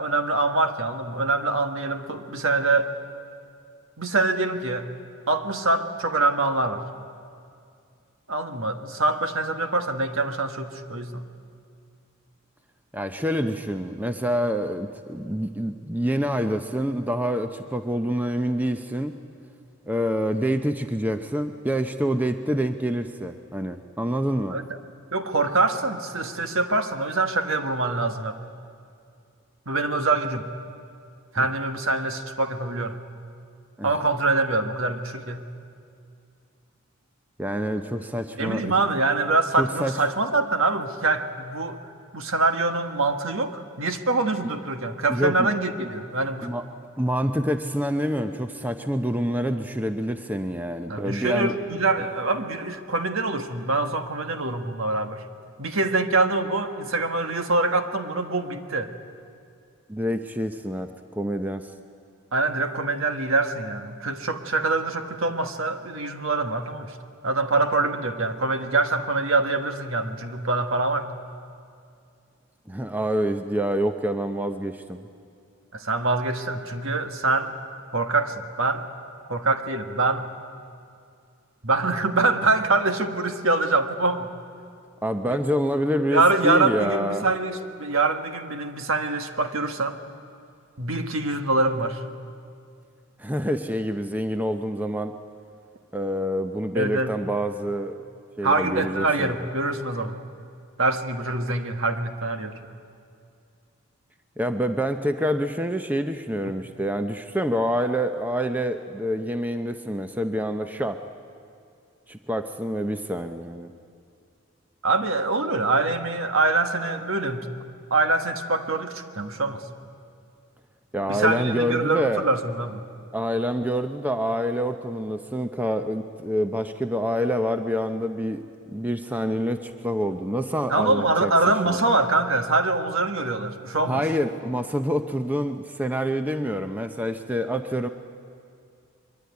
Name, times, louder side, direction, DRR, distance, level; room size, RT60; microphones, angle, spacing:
voice 1, 0.0-2.9 4.0-4.9 5.3-6.8 8.3-11.3 24.5-24.7 25.1-28.4 29.7-30.4 31.3-33.0 33.8-35.4 38.4-41.8 42.1-46.5 50.9-55.2 55.6-58.9 62.3-66.9 67.2-71.1 75.7-77.5 77.9-78.9 79.3-80.3 81.6-84.3 86.1-89.9 90.8-92.0 96.7-97.1 98.4-100.2 100.8-102.6 114.8-117.5 117.9-119.6 121.1-122.8 130.7-134.0, right 3 dB, 65° right, 7 dB, 1.5 m, -24 dB
voice 2, 12.9-19.2 19.9-24.6 31.4-31.5 33.8-33.9 37.4-38.7 39.6-40.0 45.1-45.5 46.4-46.6 47.0-51.5 59.9-60.9 61.2-61.7 72.7-75.1 85.0-87.2 93.2-95.1 95.9-98.0 98.4-99.5 104.4-111.0 112.1-113.7 120.9-122.3 123.1-128.4 128.7-131.3 131.7-131.8 133.9-137.9, equal, 10° right, 7 dB, 0.7 m, -27 dB
23.5 x 23.5 x 9.6 m, 2.4 s
head